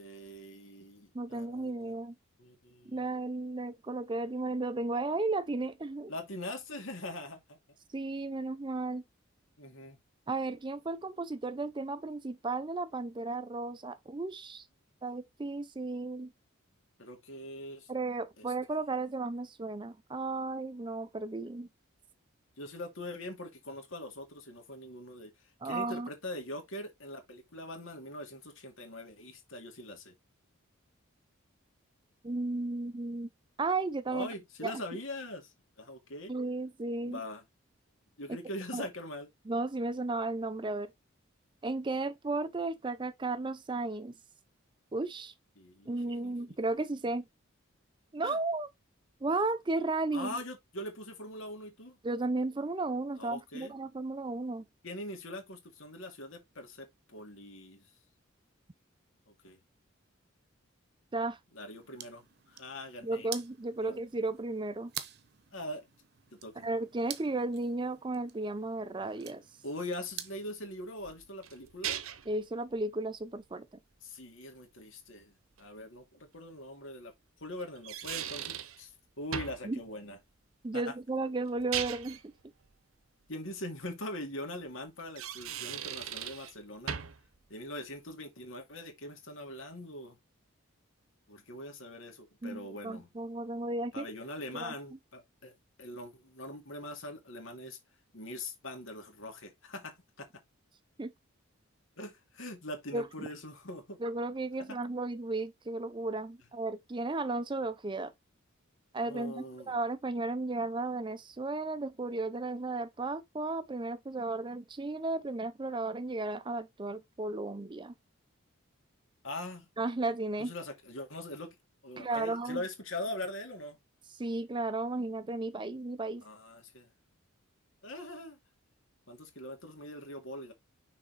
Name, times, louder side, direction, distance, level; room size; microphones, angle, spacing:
voice 1, 0.0-1.9 2.4-3.0 6.1-7.6 9.6-10.0 17.0-17.9 18.4-18.5 22.6-25.3 25.6-30.1 34.1-36.3 37.0-37.4 38.2-39.3 45.6-45.9 46.2-46.3 48.2-48.4 50.1-52.0 53.2-53.7 54.8-57.8 59.4-59.6 61.6-62.2 62.5-63.3 63.8-64.0 65.5-65.8 66.3-66.7 69.6-72.0 74.0-75.3 75.6-77.1 77.4-78.9 79.2-80.2 80.7-80.9 83.3-87.0 87.5-90.2 91.3-93.1 93.9-95.5 95.8-97.8 98.1-100.3 102.0-104.0 104.7-104.8 109.0-109.7 119.2-119.7 120.4-121.6 121.8-123.8 126.2-126.9 127.8-128.4 129.1-130.5, left 1 dB, 70° left, 2.3 m, -42 dB
voice 2, 1.1-2.2 2.9-6.1 7.9-9.0 10.3-14.7 15.0-16.3 17.9-21.7 25.6-26.1 32.2-33.3 33.6-34.3 34.6-34.8 36.3-37.2 38.3-38.4 38.7-38.9 39.5-40.9 41.6-44.1 44.9-45.3 45.9-47.3 48.1-48.7 49.2-50.4 52.0-54.6 61.1-61.4 63.0-64.9 66.6-69.4 72.3-73.7 79.6-79.8 80.6-82.3 92.4-94.1 94.5-94.7 101.0-101.1 102.9-103.1 104.0-108.1 108.9-117.9 119.8-120.5 122.0-122.6 124.2-126.2, right 2 dB, 20° right, 0.4 m, -34 dB
sound 1, 61.7-70.5, right 10 dB, 50° right, 0.8 m, -47 dB
sound 2, 71.0-72.4 75.6-75.7 77.6-78.8 79.3-79.7 81.5-82.2 85.0-86.5 86.9-87.3, right 9 dB, 75° right, 0.8 m, -38 dB
6.2 x 4.1 x 4.1 m
head